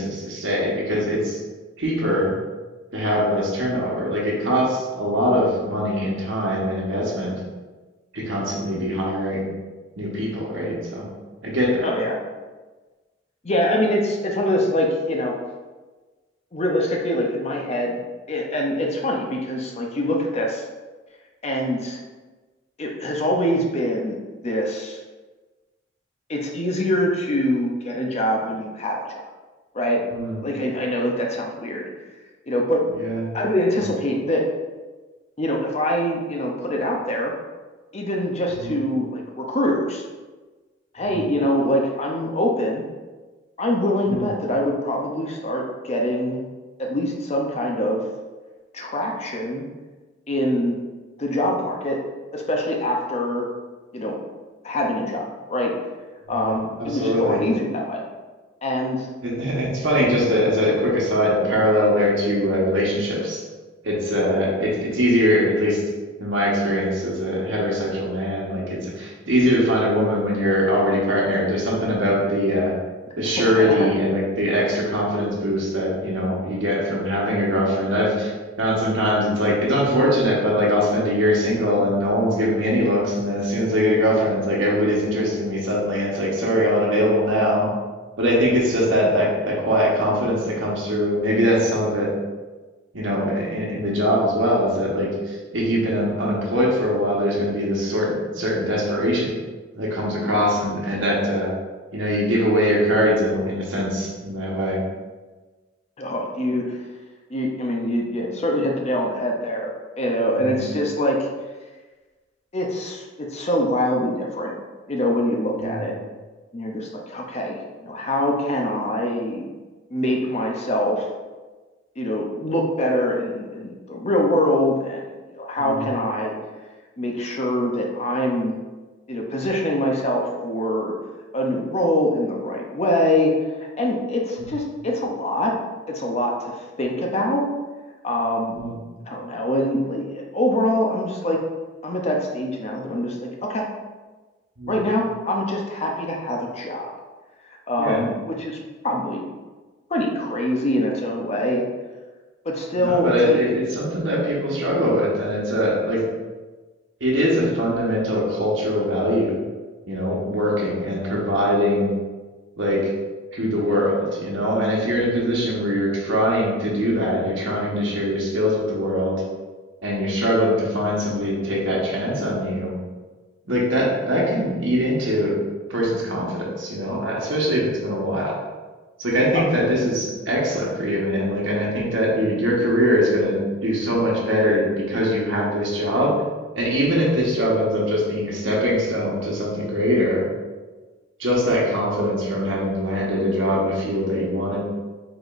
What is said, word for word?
business to stay because it's cheaper to have less turnover. Like it costs a lot of money and time and investment to constantly be hiring new people, right? So I get Oh that. yeah. Yeah, I mean it's it's one of those like, you know, realistically, like in my head, it, and it's funny because like you look at this and it has always been this, it's easier to get a job when you have a job, right? Mm, Like I, I know like that sounds weird, you know, but yeah. I would anticipate that, you know, if I, you know, put it out there, even just Mm, to like recruiters, hey, you know, like I'm open, I'm willing to bet mm, that I would probably start getting at least some kind of traction in the job market, especially after, you know, having a job, right? yeah, Um, it would just go a lot absolutely. easier that way. And It, it's funny, just a, as a quick aside, the parallel there to uh, relationships. It's uh, it's it's easier, at least in my experience as a heterosexual man. Like it's it's easier to find a woman when you're already partnered. There's something about the uh, the surety and the the extra confidence boost that you know you get from having a girlfriend. I've found sometimes it's like it's unfortunate, but like I'll spend a year single and no one's giving me any looks, and then as soon as I get a girlfriend, it's like everybody's interested in me suddenly, and it's like, sorry, I'm unavailable now. But I think it's just that that that quiet confidence that comes through, and maybe that's some of it, you know, in, in the job as well, is that like if you've been un unemployed for a while, there's going to be this certain certain desperation that comes across, and and that uh, you know, you give away your cards in in a sense in that way. oh, you, you, I mean, you, you certainly hit the nail on the head there, you know, and it's Mm, just like, it's, it's so wildly different, you know, when you look at it mm, and you're just like, okay, you know, how can I make myself, you know, look better in, in the real world? And, you know, how can mm, I make sure that I'm, you know, positioning myself for a new role in the right way? And it's just, it's a lot. It's a lot to think about. Um, mm, I don't know. And like, overall, I'm just like, I'm at that stage now that I'm just like, okay, right mm. now, I'm just happy to have a job, Yeah. um, which is probably pretty crazy in its own way. But No, still, but it's it, like, it- it's something that people struggle with, and it's a like it is a fundamental cultural value, you know, working and providing like to the world, you know? And if you're in a position where you're trying to do that and you're trying to share your skills with the world and you're struggling to find somebody to take that chance on you, like that that can eat into a person's confidence, you know, uh, especially if it's been a while. It's like I think oh, that this is excellent for you, man. Like, and I think that your your career is going to do so much better because you have this job. And even if this job ends up just being a stepping stone to something greater, just that confidence from having landed a job in a field that you wanted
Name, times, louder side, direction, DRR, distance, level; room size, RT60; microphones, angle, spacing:
voice 1, 0.0-1.4 1.8-2.3 2.9-7.3 8.1-9.5 10.0-11.1 11.4-11.9 30.1-30.4 32.9-33.2 38.5-38.7 41.0-41.2 44.1-44.3 56.3-56.5 56.8-57.4 59.2-63.4 63.8-65.8 66.2-72.7 73.2-78.3 78.6-87.7 88.2-92.1 92.9-99.3 99.8-101.5 101.9-104.8 110.4-110.6 115.6-115.8 125.6-125.9 134.4-134.5 138.5-138.8 144.6-144.8 147.8-148.0 152.7-156.0 157.0-159.4 159.9-161.9 162.6-162.9 163.3-169.2 169.8-172.7 173.5-175.4 175.7-178.4 179.0-186.1 186.5-190.2 191.2-194.6, equal, 75° right, -3 dB, 1.2 m, -22 dB
voice 2, 11.8-12.2 13.4-15.3 16.5-18.0 18.3-20.7 21.4-22.0 22.8-24.2 24.4-25.0 26.3-29.2 29.7-30.0 30.4-31.9 32.5-32.8 33.3-34.4 35.4-37.3 37.9-40.0 40.9-42.8 43.6-46.4 46.8-48.0 48.7-49.6 50.3-50.8 51.2-52.0 52.3-53.5 53.9-54.1 54.6-55.7 56.3-58.0 58.6-59.1 59.8-59.9 73.2-73.9 106.0-106.8 107.3-111.3 112.5-114.5 114.9-115.9 116.5-119.5 119.9-121.0 122.0-125.1 125.3-126.3 127.0-128.5 129.1-131.0 131.3-133.3 133.6-135.5 135.9-137.4 138.0-138.6 139.1-141.4 141.8-143.6 144.7-146.8 147.7-148.6 148.8-149.2 149.9-151.6 152.4-153.4, left 1 dB, 35° left, 0 dB, 0.6 m, -24 dB
4.9 x 4.1 x 2.5 m, 1.3 s
head